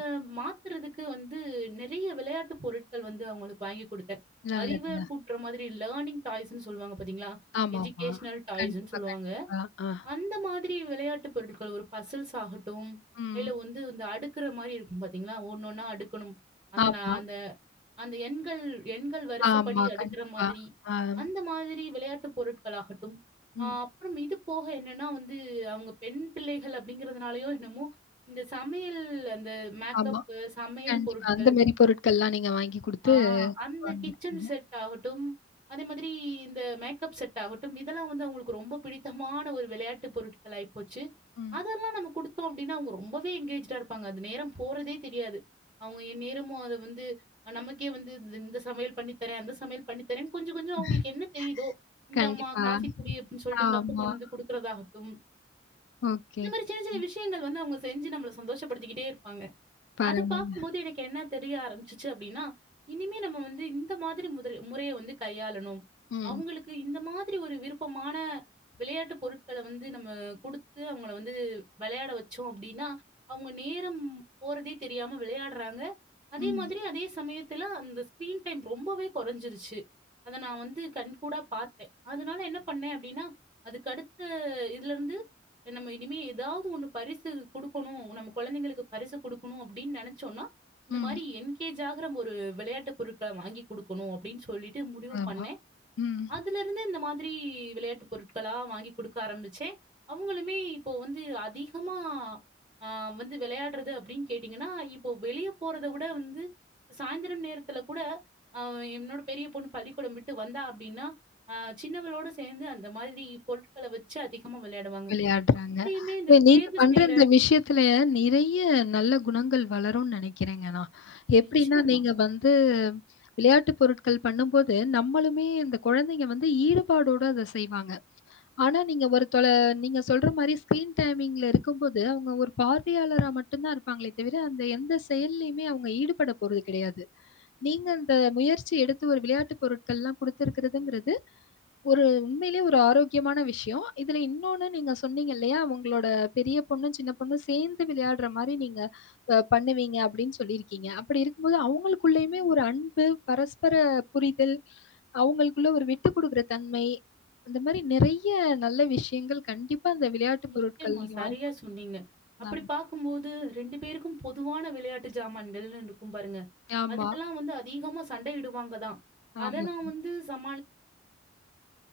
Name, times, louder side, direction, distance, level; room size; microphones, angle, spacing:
voice 1, 0.0-4.2 4.5-7.4 7.7-9.5 10.0-13.0 13.3-16.3 16.7-17.5 18.0-20.7 21.2-23.2 23.6-27.9 28.3-31.5 33.0-35.3 35.7-41.1 41.5-45.4 45.8-47.2 47.5-51.7 52.1-55.2 56.4-59.5 60.0-62.5 62.9-65.8 66.2-68.4 68.8-73.0 73.3-75.9 76.3-79.8 80.2-81.7 82.0-83.3 83.6-85.3 85.6-90.5 90.9-95.6 96.3-99.8 100.1-102.4 102.8-106.5 106.9-108.2 108.5-111.1 111.5-115.1 115.8-117.2 121.4-121.5 121.7-122.0 160.5-162.0 162.4-166.5 166.9-169.0 169.4-170.6, right 1 dB, 30° right, 1.2 m, -37 dB
voice 2, 4.4-5.1 7.5-8.2 8.6-8.7 9.5-10.0 13.2-13.5 16.8-17.2 19.4-20.5 20.9-21.3 23.6-23.8 29.9-30.2 30.9-33.5 33.8-34.5 41.4-41.6 50.8-51.0 52.2-52.9 53.5-54.1 56.0-56.5 56.9-57.0 60.0-60.6 66.1-66.4 76.4-76.7 90.9-91.2 95.1-95.5 96.0-96.3 115.1-123.0 123.4-128.0 128.6-137.1 137.6-141.2 141.8-148.9 149.3-154.6 155.1-157.0 157.5-161.4 162.4-162.7 166.7-167.2 169.4-169.7, left 6 dB, 85° left, 0.4 m, -26 dB
2.7 x 2.2 x 4.0 m
head